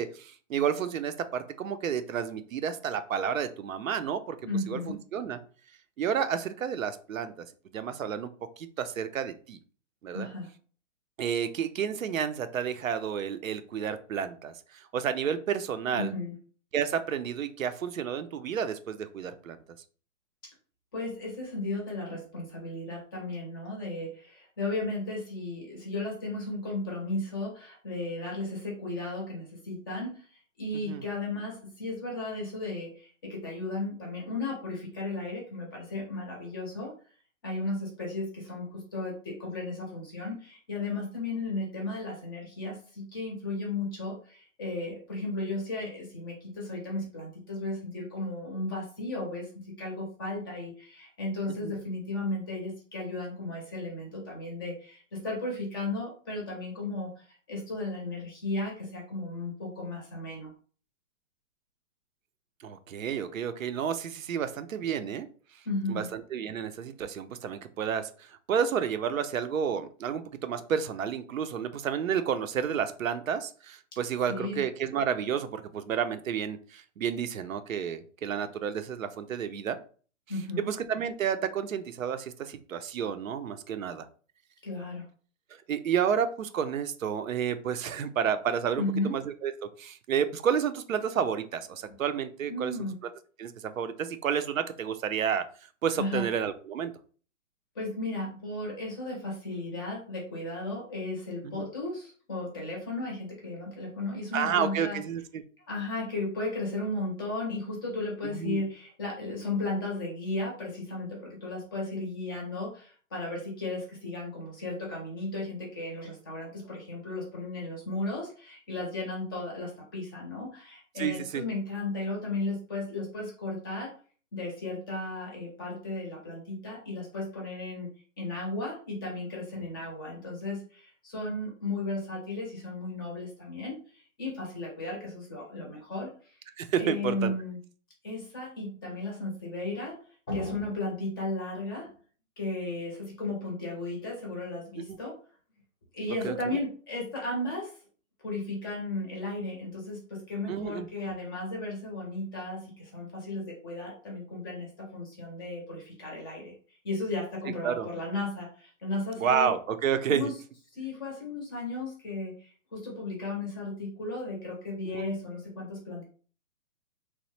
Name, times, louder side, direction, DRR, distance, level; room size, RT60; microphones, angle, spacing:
voice 1, 0.0-4.4 4.7-5.4 6.0-7.3 7.7-8.3 8.6-9.6 10.0-10.3 11.2-16.1 16.7-19.6 30.7-31.0 51.6-51.8 62.6-65.3 65.9-79.8 80.6-84.1 85.7-88.8 89.1-92.7 93.0-93.1 93.4-96.9 101.4-101.7 104.3-105.4 108.2-108.6 121.0-121.4 136.6-137.3 144.9-145.0 146.2-146.6 150.5-151.1 157.6-157.9 159.2-160.3 164.9-165.1, right 8 dB, 90° right, 10 dB, 0.6 m, -31 dB
voice 2, 4.4-5.0 10.1-10.5 15.9-16.3 20.9-36.9 37.4-60.5 65.7-66.1 74.3-74.6 80.3-80.6 84.6-85.1 87.8-88.0 88.8-89.2 91.9-92.0 92.5-92.9 96.0-96.3 97.7-105.0 105.6-123.9 124.3-127.9 128.2-136.4 136.8-137.6 138.0-140.0 140.3-141.9 142.4-145.2 145.9-147.7 148.2-156.5 156.8-159.5 160.1-160.4 160.7-166.0, left 2 dB, 20° left, -1 dB, 0.5 m, -35 dB
3.0 x 2.1 x 3.1 m, 0.41 s
hypercardioid pair, 155°, 39 cm